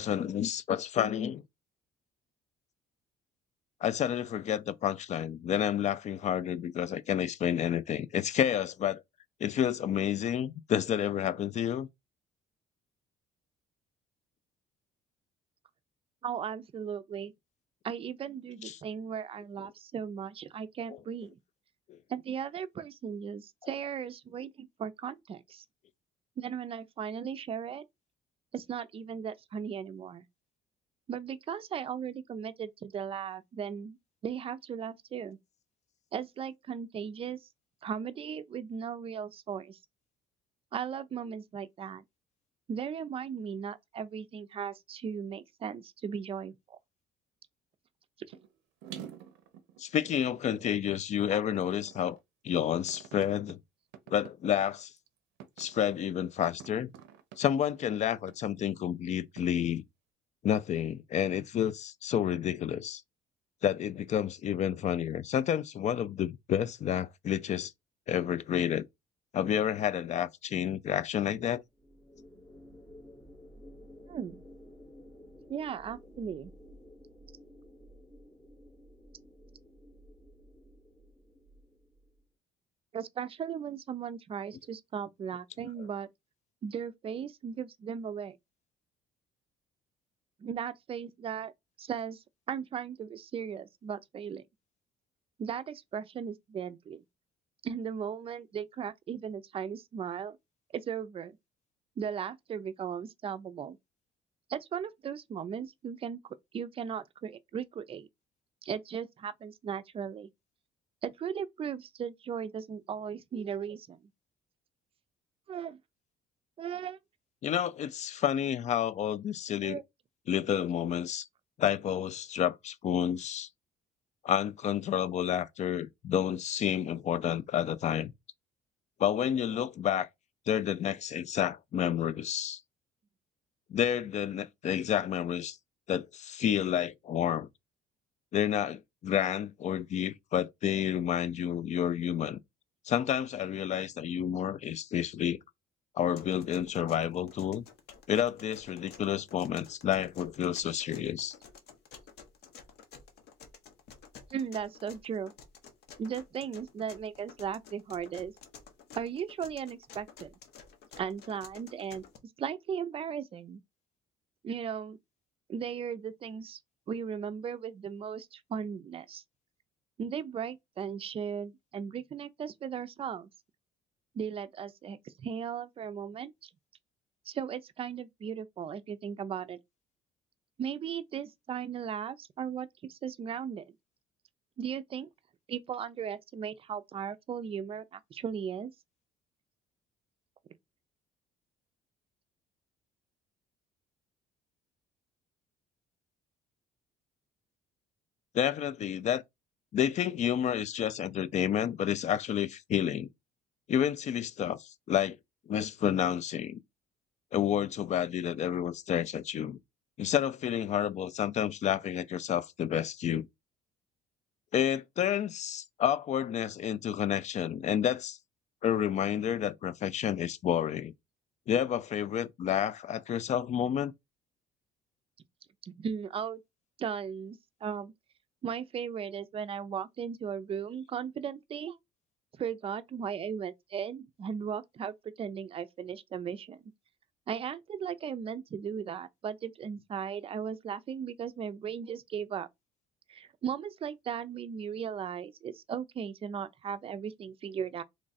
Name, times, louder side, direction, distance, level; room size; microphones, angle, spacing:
voice 1, 0.0-1.4 3.8-9.0 9.4-11.9 18.6-18.8 49.8-52.2 52.4-53.6 54.1-54.9 55.6-56.9 57.4-59.8 60.4-63.0 63.6-67.7 68.1-68.9 69.3-71.6 117.4-119.8 120.3-121.3 121.6-123.5 124.2-128.1 129.0-130.1 130.5-132.6 133.7-135.6 135.9-137.5 138.3-142.4 142.9-145.4 146.0-147.7 148.1-151.3 198.3-199.2 199.7-203.1 203.7-205.2 205.5-206.6 207.3-209.6 210.0-213.3 214.5-218.2 218.6-220.9 221.5-223.9, left 9 dB, 45° left, 0.4 m, -30 dB
voice 2, 16.2-17.3 17.8-21.3 22.1-25.6 26.4-27.8 28.5-30.2 31.1-34.0 34.2-35.4 36.1-37.4 37.8-39.8 40.7-42.0 42.7-46.8 74.1-74.4 75.5-76.5 82.9-86.1 86.6-88.4 90.4-91.5 91.8-94.4 95.4-97.0 97.6-100.4 100.7-101.4 102.0-103.8 104.5-106.2 106.5-108.1 108.6-110.3 111.0-114.0 115.5-115.8 116.6-117.0 119.6-119.8 154.3-155.3 156.0-158.3 159.0-160.3 161.0-162.0 162.4-163.6 164.4-165.0 165.5-166.6 166.9-169.2 170.0-173.3 174.1-176.5 177.3-179.6 180.6-183.6 184.6-185.1 185.5-188.7 225.6-226.4 226.8-227.9 228.4-231.8 232.3-236.7 237.3-242.5 243.1-247.8, right 7 dB, 35° right, 0.4 m, -37 dB
sound 1, 48.3-48.5 48.8-50.8 51.4-52.2 52.9-53.5 53.9-54.3 55.0-55.1 55.4-55.8 56.4-57.4 58.3-58.4 59.4-59.5, right 9 dB, 90° right, 0.5 m, -48 dB
sound 2, 71.7-82.2, equal, 10° left, 0.8 m, -54 dB
sound 3, 146.2-162.2, left 6 dB, 75° left, 0.9 m, -53 dB
3.1 x 2.4 x 4.0 m
cardioid pair, 110°, 17 cm